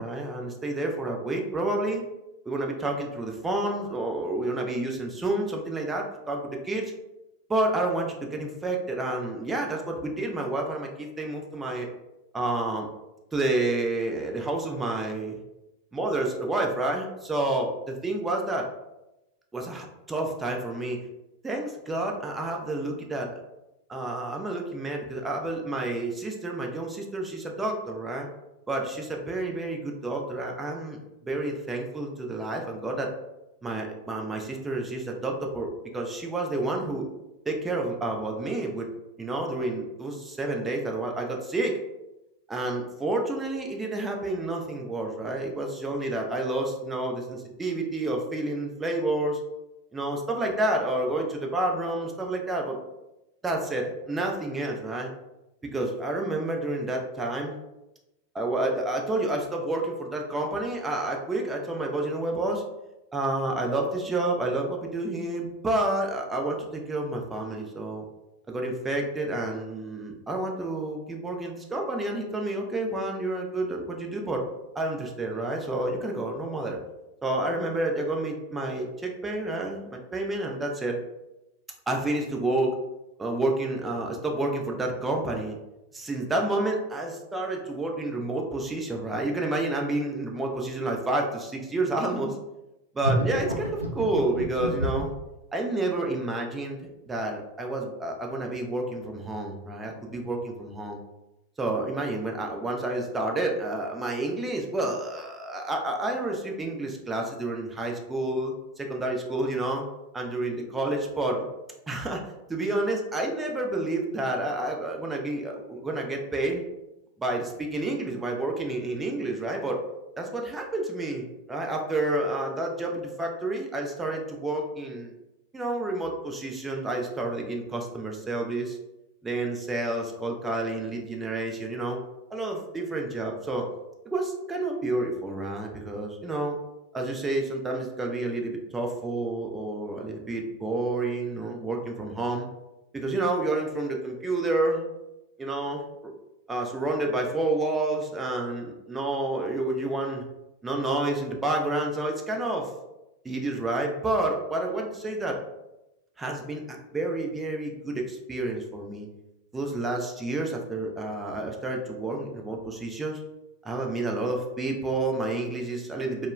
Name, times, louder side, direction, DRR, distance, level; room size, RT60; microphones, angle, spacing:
voice 1, 0.0-2.0 2.4-6.9 7.5-11.9 12.3-12.9 13.3-15.4 15.9-18.7 19.5-21.0 21.4-23.4 23.9-28.3 28.7-31.0 31.3-33.1 33.6-37.1 37.5-38.9 39.2-41.8 42.5-49.4 49.9-52.8 53.4-55.1 55.6-57.6 58.3-62.6 63.1-68.1 68.5-74.4 74.8-76.8 77.2-81.0 81.9-82.8 83.2-85.6 85.9-92.4 92.9-95.1 95.5-96.8 97.1-101.0 101.6-109.8 110.1-111.5 111.9-112.2 112.5-116.6 117.2-119.8 120.2-125.1 125.5-128.8 129.2-132.0 132.3-133.7 134.0-136.6 136.9-142.5 142.9-144.8 145.4-145.8 146.5-150.2 150.6-152.7 153.2-155.4 156.2-159.1 159.5-163.2 163.6-166.3, right 2 dB, 10° right, 1 dB, 0.5 m, -29 dB
sound 1, 93.0-95.2, right 1 dB, 85° right, 0.4 m, -28 dB
2.1 x 2.1 x 3.1 m, 0.94 s
figure-of-eight pair, 90°, 0 cm